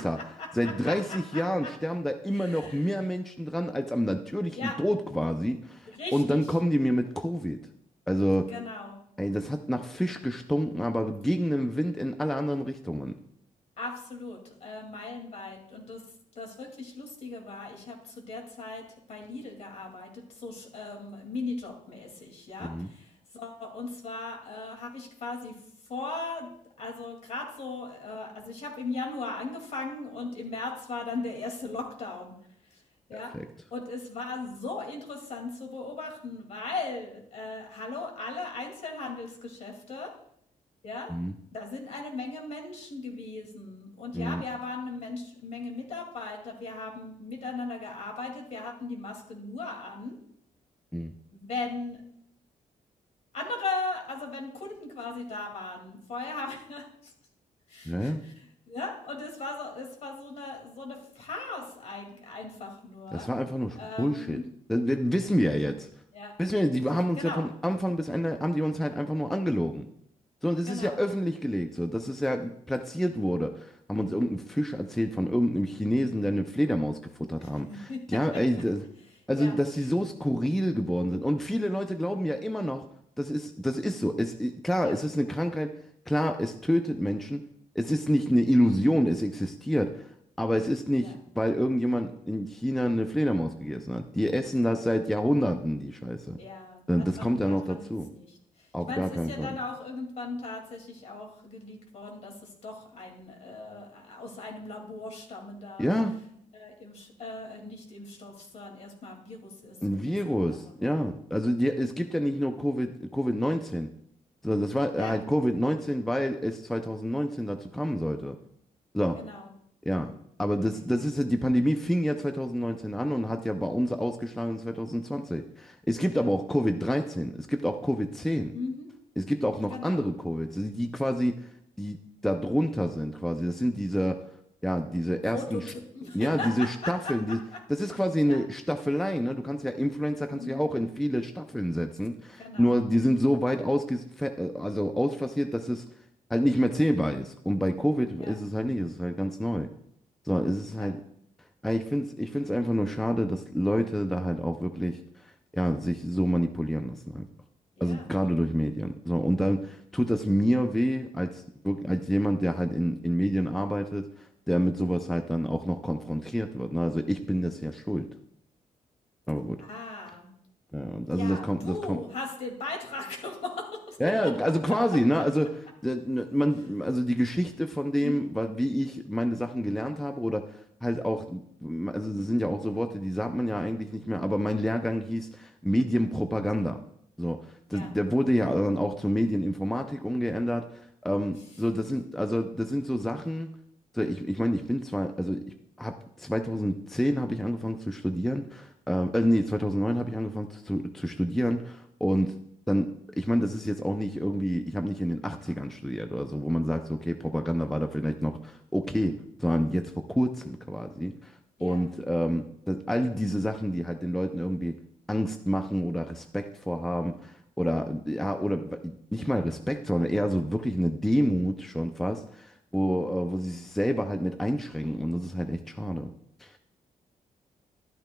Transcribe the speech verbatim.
Seit dreißig Jahren sterben da immer noch mehr Menschen dran als am natürlichen ja. Tod quasi. Richtig. Und dann kommen die mir mit Covid. Also, genau. ey, das hat nach Fisch gestunken, aber gegen den Wind in alle anderen Richtungen. Absolut, äh, meilenweit. Und das, das wirklich Lustige war, ich habe zu der Zeit bei Lidl gearbeitet, so ähm, Minijob-mäßig, ja. Mhm. So, und zwar äh, habe ich quasi vor, also gerade so, äh, also ich habe im Januar angefangen und im März war dann der erste Lockdown. Ja? Perfekt. Und es war so interessant zu beobachten, weil, äh, hallo, alle Einzelhandelsgeschäfte, ja, mhm. da sind eine Menge Menschen gewesen. Und ja, mhm. wir waren eine Mensch, Menge Mitarbeiter, wir haben miteinander gearbeitet, wir hatten die Maske nur an, mhm. wenn andere, also wenn Kunden quasi da waren. Vorher haben wir... Ja. Ja, und es war so, es war so eine, so eine Farce einfach nur. Das war einfach nur Bullshit. Ähm, das wissen wir ja jetzt. Ja. Wissen wir, die haben uns genau. ja von Anfang bis Ende, haben die uns halt einfach nur angelogen. So, und das genau. ist ja öffentlich gelegt, so, dass es ja platziert wurde. Haben uns irgendeinen Fisch erzählt von irgendeinem Chinesen, der eine Fledermaus gefuttert haben. Ja, ey, das, also, ja. dass sie so skurril geworden sind. Und viele Leute glauben ja immer noch, das ist, das ist so. Es, klar, es ist eine Krankheit, klar, es tötet Menschen. Es ist nicht eine Illusion, es existiert, aber es ist nicht, weil irgendjemand in China eine Fledermaus gegessen hat. Die essen das seit Jahrhunderten, die Scheiße. Ja, das, das kommt ja noch dazu. Auf gar keinen Fall. Es ist ja dann auch irgendwann tatsächlich auch geleakt worden, dass es doch ein äh, aus einem Labor stammender ja. äh, Impf, äh, nicht Impfstoff, sondern erstmal ein Virus ist. Ein Virus, ja. Also die, es gibt ja nicht nur Covid neunzehn. So, das war halt Covid neunzehn, weil es zwanzig neunzehn dazu kommen sollte. So, genau. Ja, aber das, das ist, die Pandemie fing ja zwanzig neunzehn an und hat ja bei uns ausgeschlagen in zwanzig zwanzig. Es gibt aber auch Covid dreizehn, es gibt auch Covid zehn, mhm. es gibt auch noch genau. andere Covids, die quasi, die da drunter sind quasi. Das sind diese, ja, diese ersten, ja, diese Staffeln, die, das ist quasi eine Staffelei, ne? Du kannst ja, Influencer kannst du ja auch in viele Staffeln setzen. Genau. Nur die sind so weit also ausfasiert, dass es halt nicht mehr zählbar ist. Und bei Covid ja. ist es halt nicht, es ist halt ganz neu. So, es ist halt, ich finde es ich find's einfach nur schade, dass Leute da halt auch wirklich ja, sich so manipulieren lassen einfach. Also ja. gerade durch Medien. So, und dann tut das mir weh, als, als jemand, der halt in, in Medien arbeitet, der mit sowas halt dann auch noch konfrontiert wird. Ne? Also ich bin das ja schuld. Aber gut. Ah. Ja, also ja, das kommt, das kommt. Du hast den Beitrag gemacht. Ja, ja, also quasi, ne? Also, man, also die Geschichte von dem, wie ich meine Sachen gelernt habe oder halt auch, also das sind ja auch so Worte, die sagt man ja eigentlich nicht mehr, aber mein Lehrgang hieß Medienpropaganda. So, das, ja. Der wurde ja dann auch zur Medieninformatik umgeändert. Ähm, so, das sind, also das sind so Sachen, so ich, ich meine, ich bin zwar, also ich habe zwanzig zehn habe ich angefangen zu studieren. Äh, nee, zweitausendneun habe ich angefangen zu, zu studieren und dann, ich meine, das ist jetzt auch nicht irgendwie, ich habe nicht in den achtzigern studiert oder so, wo man sagt, so, okay, Propaganda war da vielleicht noch okay, sondern jetzt vor kurzem quasi. Und ähm, das, all diese Sachen, die halt den Leuten irgendwie Angst machen oder Respekt vorhaben oder, ja, oder nicht mal Respekt, sondern eher so wirklich eine Demut schon fast, wo, wo sie sich selber halt mit einschränken und das ist halt echt schade.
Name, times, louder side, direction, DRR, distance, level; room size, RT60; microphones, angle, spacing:
voice 1, 0.0-1.7 2.3-3.1 4.6-4.8 5.9-6.5 8.5-9.0 13.8-16.0 16.4-18.8 19.1-25.6 25.9-26.5 26.8-32.3 32.7-32.8 33.1-33.4 33.7-40.1 40.8-41.2 41.5-50.1 51.3-52.0 53.3-57.1 57.7-63.3 63.7-64.5 66.1-66.3 67.2-67.4 70.7-71.0 77.4-78.0 78.3-78.4 79.4-79.5 84.8-85.0 88.6-88.9 91.0-91.1 94.5-94.9 96.4-105.9 106.5-110.7 115.0-115.2 119.1-119.5 126.1-126.3 128.5-128.9 129.7-130.1 135.3-137.6 138.2-138.4 140.3-140.6 142.4-142.8 148.2-148.3 150.8-150.9 157.8-158.1 169.6-170.3 171.1-174.3 178.0-178.3 187.7-187.9 211.6-211.9, left 3 dB, 55° left, 2 dB, 2.2 m, -38 dB
voice 2, 0.5-7.6 8.1-8.5 9.2-13.1 22.6-22.9 33.1-33.4 41.1-41.3 44.1-44.4 50.9-51.1 57.9-58.2 63.1-64.4 64.7-65.9 66.4-69.9 70.4-78.8 79.3-82.9 83.2-85.8 86.1-87.5 87.8-90.1 90.4-96.4 96.9-98.1 98.7-99.5 105.8-106.2 109.8-113.9 114.4-118.4 118.9-119.2 119.9-120.1 120.4-128.5 129.2-131.5 131.8-132.0 132.2-134.3 134.6-135.6 136.1-137.4 137.7-145.8 146.3-149.7 150.2-151.0 151.6-155.0 155.5-157.3 157.8-168.1 169.3-169.6 170.7-172.0 174.0-175.5 175.8-186.8 187.2-193.5 193.9-195.5 195.8-202.4 202.7-214.8 215.1-226.1 226.4-226.5, equal, ahead, 5 dB, 0.4 m, -28 dB
13.0 x 12.0 x 2.2 m, 0.69 s
wide cardioid pair, 175°, 14 cm